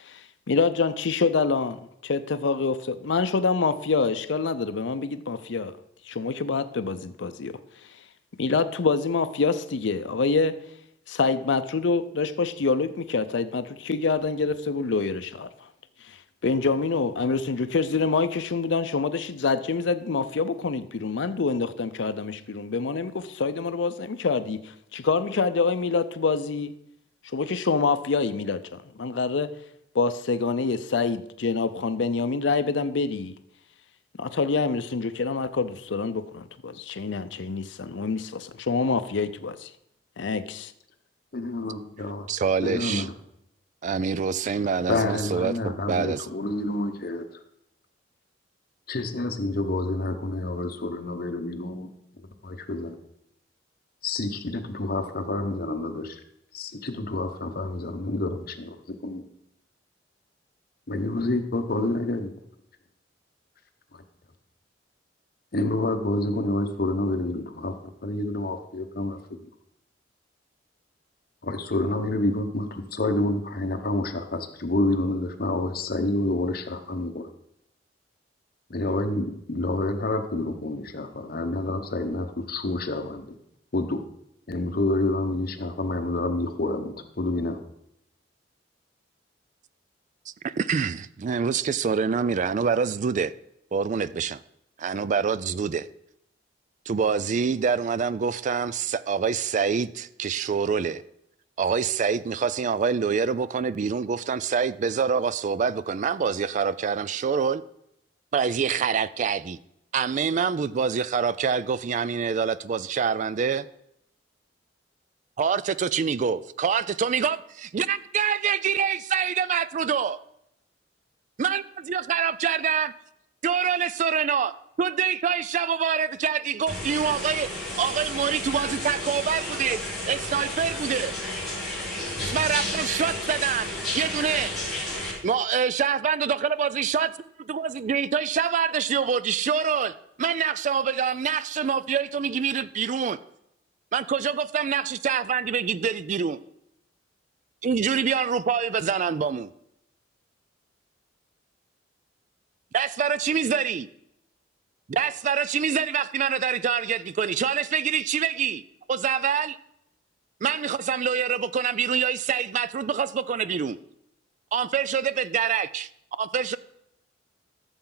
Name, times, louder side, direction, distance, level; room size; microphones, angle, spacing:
voice 1, 0.0-5.7 6.1-7.6 8.4-10.6 11.1-15.5 16.1-16.2 16.4-26.7 27.3-29.5 29.9-33.3 34.2-39.7 40.2-40.7, left 4 dB, 80° left, 0.5 m, -26 dB
voice 2, 41.3-42.3 42.6-43.1 44.9-47.3 48.9-51.9 52.4-53.0 54.0-56.2 56.5-59.2 60.9-62.3 63.9-64.0 65.5-67.8 68.0-69.5 71.4-77.3 78.7-83.3 83.7-84.0 84.5-87.6, left 2 dB, 55° left, 1.0 m, -28 dB
voice 3, 42.3-43.1 43.8-46.3 90.4-93.3 93.7-94.4 94.8-95.9 96.9-101.0 101.6-107.6 108.3-109.6 109.9-113.7 115.4-120.2 121.4-122.9 123.4-127.5 127.8-129.8 130.1-131.1 132.2-134.5 135.2-137.1 137.4-143.2 143.9-146.4 147.6-149.5 152.7-153.9 154.9-158.6 158.9-159.6 160.4-163.8 164.5-165.9 166.2-166.6, right 6 dB, 45° right, 0.3 m, -25 dB
sound 1, 126.7-135.1, left 1 dB, ahead, 3.7 m, -32 dB
13.0 x 7.0 x 3.9 m
head